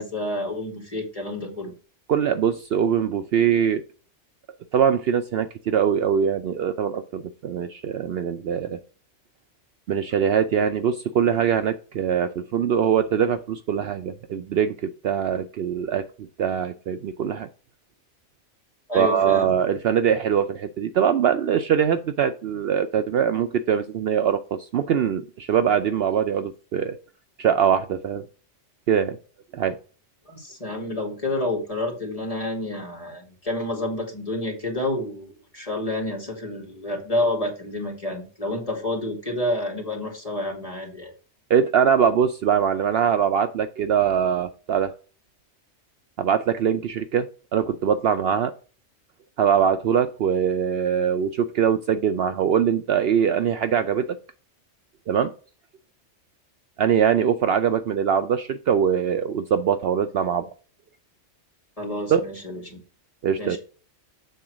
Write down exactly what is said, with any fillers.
كذا اوبن بوفيه الكلام ده كله. كل بص اوبن بوفيه، طبعا في ناس هناك كتير قوي قوي يعني، طبعا اكتر من من الش- من ال- من الشاليهات يعني. بص كل حاجه هناك في الفندق، هو انت دافع فلوس كل حاجه، الدرينك بتاعك، الاكل بتاعك، فاهمني، كل حاجه. ايوه فاهم. فالفنادق حلوه في الحته دي. طبعا بقى الشاليهات بتاعت ال- بتاعت الماء ممكن تبقى مثلا ان هي ارخص، ممكن الشباب قاعدين مع بعض يقعدوا في شقه واحده، فاهم كده يعني، عادي. بس يا عم لو كده، لو قررت ان انا يعني يعني كامل ما اظبط الدنيا كده وان شاء الله يعني اسافر الغردقه وابقى اكلمك، يعني لو انت فاضي وكده نبقى نروح سوا يا عم عادي يعني. إت- انا ببص بقى يا معلم، انا هبعت لك كده بتاع ده، هبعت لك لينك شركه انا كنت بطلع معاها، هبقى ابعته لك و... وتشوف كده وتسجل معاها، وقول لي انت ايه انهي حاجه عجبتك، تمام، انهي يعني اوفر عجبك من اللي عرضها الشركه و... وتظبطها ونطلع مع بعض. خلاص قشطه. ماشي يا باشا. قشطة. ماشي.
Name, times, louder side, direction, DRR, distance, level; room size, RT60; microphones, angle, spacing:
voice 1, 0.0-1.7 18.9-19.5 30.3-41.1 61.8-62.8 63.4-63.6, left 1 dB, 30° left, 0 dB, 2.3 m, -29 dB
voice 2, 2.1-3.8 4.7-8.8 9.9-17.5 18.9-27.0 27.4-28.2 28.9-29.2 29.5-29.8 41.5-44.9 46.2-47.3 47.5-48.5 49.4-54.0 55.1-55.3 56.8-60.5 62.1-62.2 63.2-63.6, right 8 dB, 65° right, 10 dB, 0.7 m, -22 dB
7.9 x 3.8 x 6.0 m, 0.37 s
omnidirectional pair, 1.2 m